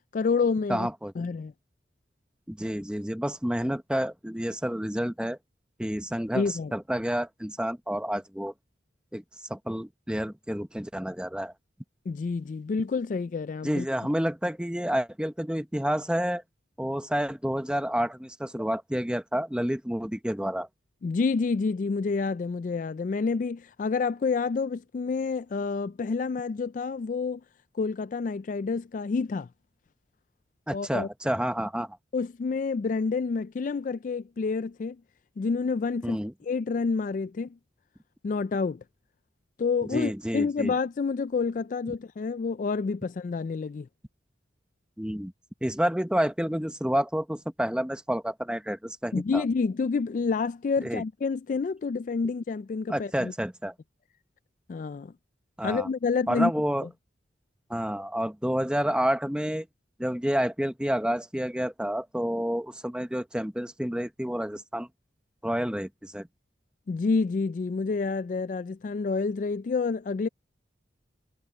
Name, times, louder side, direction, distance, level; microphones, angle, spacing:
voice 1, 0.1-0.9 1.2-1.5 6.3-6.7 12.1-13.9 21.0-27.4 27.7-29.5 30.7-31.1 32.1-35.0 35.4-37.6 38.2-38.8 39.6-43.9 49.1-53.3 54.7-55.1 55.6-56.5 66.9-70.3, left 4 dB, 45° left, 0.3 m, -28 dB
voice 2, 0.7-1.1 2.5-5.4 5.8-8.5 9.1-9.2 9.5-11.5 13.6-16.4 16.8-20.7 30.7-32.0 36.0-36.3 39.8-40.7 45.0-45.3 45.6-49.4 50.8-51.0 52.9-53.7 55.6-55.9 56.3-56.9 57.7-59.7 60.0-64.9 65.4-66.3, equal, 5° right, 0.9 m, -29 dB
head